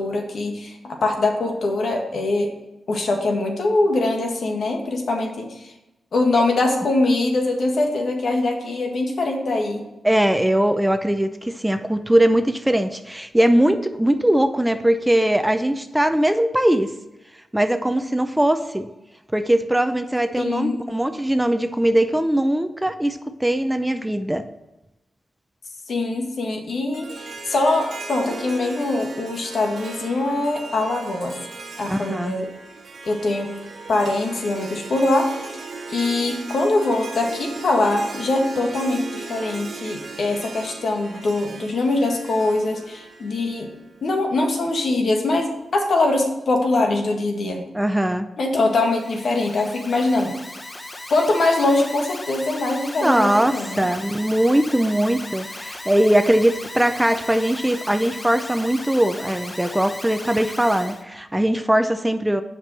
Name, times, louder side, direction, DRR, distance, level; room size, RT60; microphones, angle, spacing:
voice 1, 0.0-2.5 2.9-5.7 6.1-9.8 20.4-20.8 25.9-31.4 31.8-32.5 33.0-33.5 33.9-35.6 35.9-43.7 44.0-47.6 48.4-50.3 51.1-53.9, left 2 dB, 65° left, 2 dB, 1.6 m, -22 dB
voice 2, 10.0-16.9 17.5-18.9 19.3-24.5 31.9-32.4 47.7-48.3 53.0-62.4, right 1 dB, 10° right, 9 dB, 0.6 m, -20 dB
Harp, 26.9-44.2, right 4 dB, 60° right, 1.1 m, -38 dB
Alarm, 48.7-61.0, left 1 dB, 25° left, 1.0 m, -37 dB
7.0 x 5.4 x 6.3 m, 0.96 s
cardioid pair, 65°, 0 cm